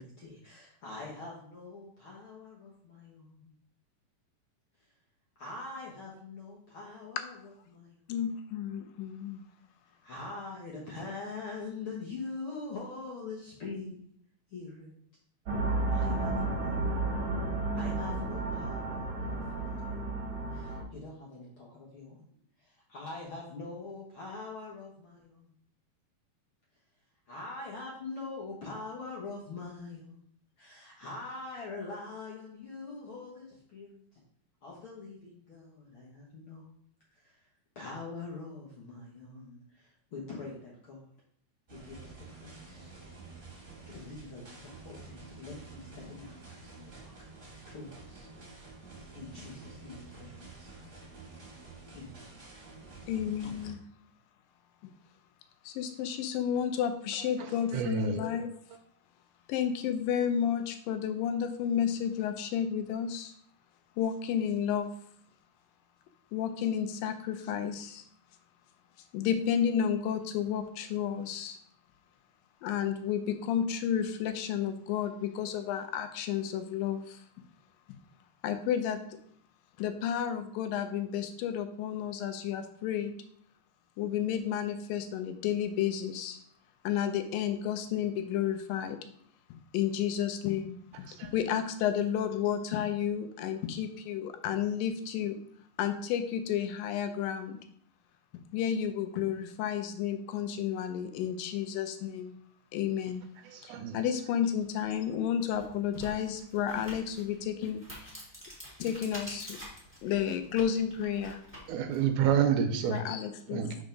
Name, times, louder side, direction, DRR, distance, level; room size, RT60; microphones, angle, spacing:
voice 1, 0.0-3.5 4.8-4.9 5.4-8.1 9.8-14.0 14.5-14.9 15.9-17.0 17.7-20.2 20.5-22.3 22.6-25.5 27.3-30.3 30.6-34.2 34.6-36.7 37.1-37.4 37.7-41.1 41.7-43.0 43.9-47.1 47.7-48.3 49.1-50.7 51.9-52.3, left 3 dB, 60° left, -4 dB, 1.3 m, -44 dB
voice 2, 8.1-9.5 53.1-53.8 54.8-54.9 55.7-58.5 59.5-63.3 64.0-64.9 66.3-68.0 69.1-71.6 72.6-77.2 78.4-79.0 79.8-83.1 84.0-86.4 86.8-89.0 89.5-95.4 95.8-97.6 98.3-102.4 102.7-103.3 103.6-108.1 108.8-109.6 110.0-111.4 112.9-113.7, left 9 dB, 90° left, 8 dB, 2.4 m, -31 dB
sound 1, 15.5-20.8, right 2 dB, 40° right, 1.5 m, -32 dB
sound 2, 41.7-53.7, right 3 dB, 20° right, 1.6 m, -49 dB
voice 3, 57.4-58.2 91.1-91.3 103.4-104.0 111.7-113.0 113.5-113.8, right 8 dB, 80° right, 6 dB, 2.0 m, -29 dB
sound 3, 104.8-104.9 105.4-112.1, equal, 10° left, 0.8 m, -47 dB
5.3 x 4.6 x 5.1 m, 0.64 s
omnidirectional pair, 3.9 m